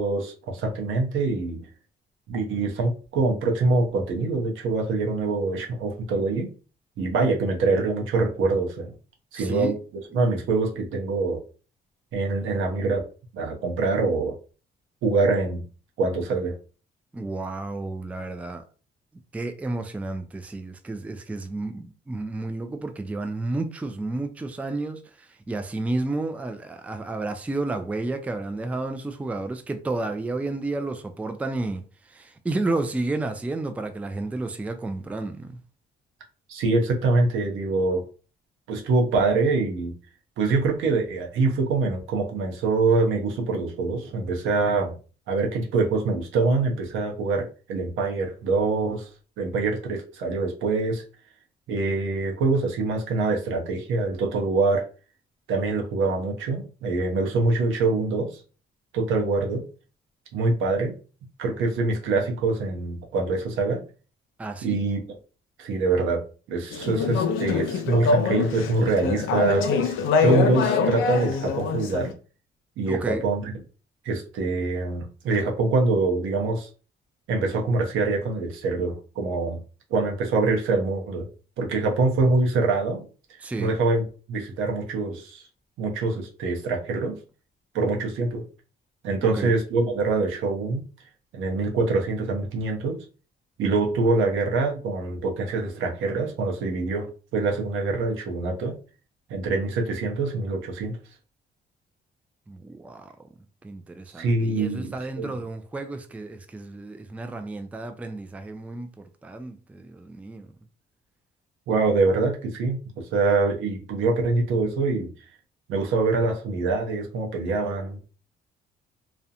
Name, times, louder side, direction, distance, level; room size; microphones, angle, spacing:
voice 1, 0.0-1.7 2.3-6.5 7.0-9.0 9.3-9.7 10.1-11.4 12.1-13.1 13.3-14.4 15.0-15.6 16.0-16.6 36.5-38.0 38.7-39.9 40.4-44.9 45.3-49.1 49.4-51.0 51.7-54.8 55.5-58.4 58.9-59.6 60.3-60.9 61.4-63.8 64.6-65.0 65.6-66.2 66.5-72.1 72.8-73.5 74.0-76.7 77.3-79.6 79.9-81.3 81.6-83.1 83.6-85.4 85.8-87.2 87.7-88.5 89.0-90.8 91.3-93.0 93.6-98.7 99.3-101.0 104.2-105.4 111.7-115.1 115.7-118.1, right 3 dB, 85° right, 0.7 m, -24 dB
voice 2, 9.3-9.8 17.1-18.7 19.3-35.6 64.4-64.9 72.8-73.2 83.4-83.8 89.2-89.5 102.5-103.1 103.6-110.5, right 2 dB, 5° right, 0.3 m, -31 dB
Conversation / Chatter, 66.7-72.1, left 5 dB, 85° left, 0.5 m, -24 dB
2.4 x 2.1 x 2.7 m
cardioid pair, 90°, 20 cm